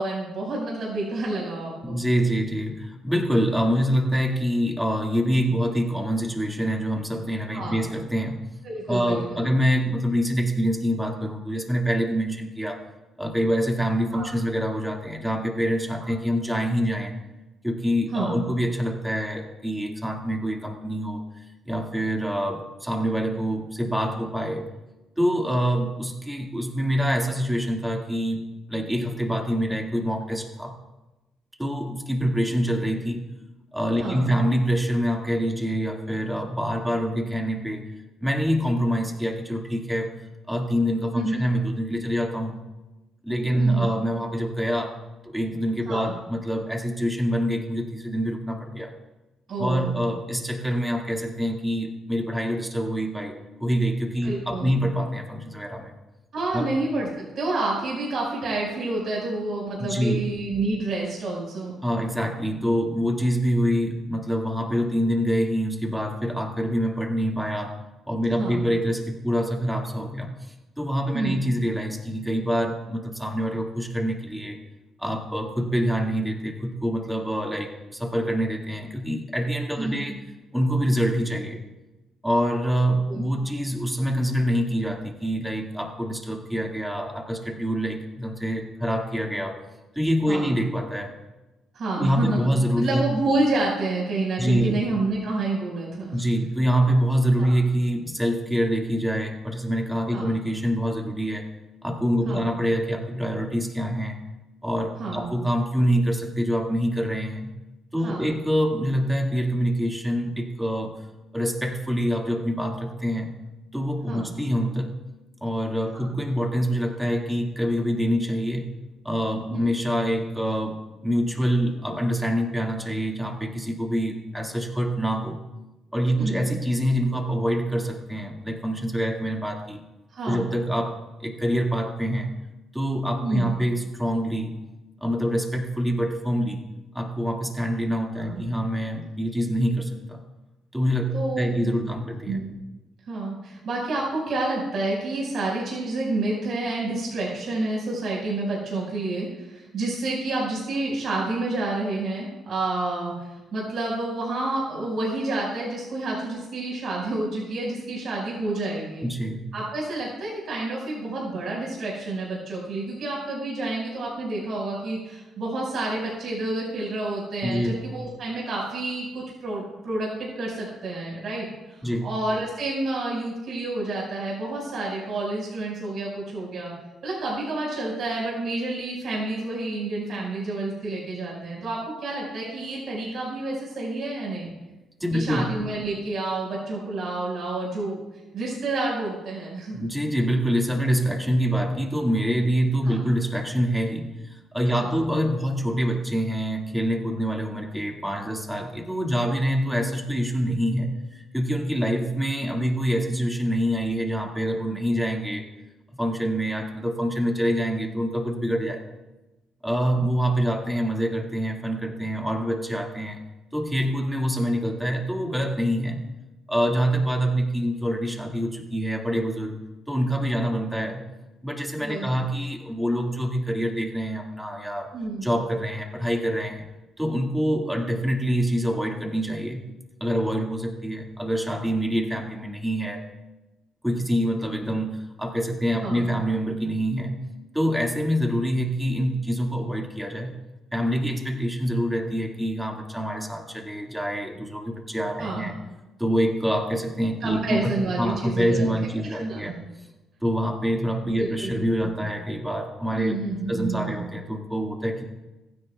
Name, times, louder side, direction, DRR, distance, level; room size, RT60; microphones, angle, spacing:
voice 1, 0.0-2.0 7.5-7.8 8.6-9.4 14.1-14.3 16.0-16.1 18.1-18.4 34.0-34.3 41.1-41.3 43.6-43.9 45.9-46.1 49.5-49.9 54.2-54.7 56.3-61.7 68.4-68.6 71.1-71.4 79.8-80.1 83.1-83.3 90.3-90.5 91.7-92.4 92.8-96.2 97.4-97.5 100.1-100.3 102.3-102.5 105.0-105.3 108.0-108.3 114.1-114.3 115.9-116.0 119.5-119.6 126.2-126.5 130.1-130.5 133.2-133.5 138.2-138.4 141.1-141.8 142.3-142.6 143.1-159.1 159.5-176.7 177.0-184.5 185.1-188.0 188.3-189.8 192.8-193.0 194.7-194.9 221.8-222.2 224.9-225.3 235.8-236.0 245.2-245.5 247.2-248.6 249.1-249.6 251.2-252.0 252.9-254.0, right 2 dB, 60° right, -4 dB, 5.0 m, -29 dB
voice 2, 1.8-8.4 8.9-12.8 13.2-17.2 17.6-21.2 21.7-24.7 25.2-30.8 31.6-33.2 33.7-37.9 38.2-40.1 40.5-42.6 43.2-45.0 45.2-48.9 49.6-55.9 56.5-56.7 59.8-60.3 61.8-67.8 68.1-74.6 75.0-80.2 80.5-81.6 82.2-89.6 90.0-91.1 92.0-93.1 94.4-94.8 96.1-101.5 101.8-104.2 104.6-107.5 107.9-111.0 111.3-113.4 113.7-114.9 115.4-118.7 119.0-125.4 125.9-129.8 130.3-132.3 132.7-134.6 135.0-136.6 136.9-140.2 140.7-142.4 159.0-159.5 167.4-167.9 171.8-172.1 185.0-185.5 189.7-201.0 201.3-205.5 206.0-208.9 209.6-213.2 213.5-216.0 216.5-219.6 219.9-221.0 221.4-224.9 225.2-226.7 227.0-229.6 230.0-233.0 233.8-237.2 237.5-240.3 240.7-245.6 246.0-247.7 248.0-249.6 250.2-253.2 253.5-255.1, equal, 5° right, 1 dB, 1.9 m, -26 dB
26.0 x 9.7 x 2.3 m, 1.1 s
cardioid pair, 90°, 0 cm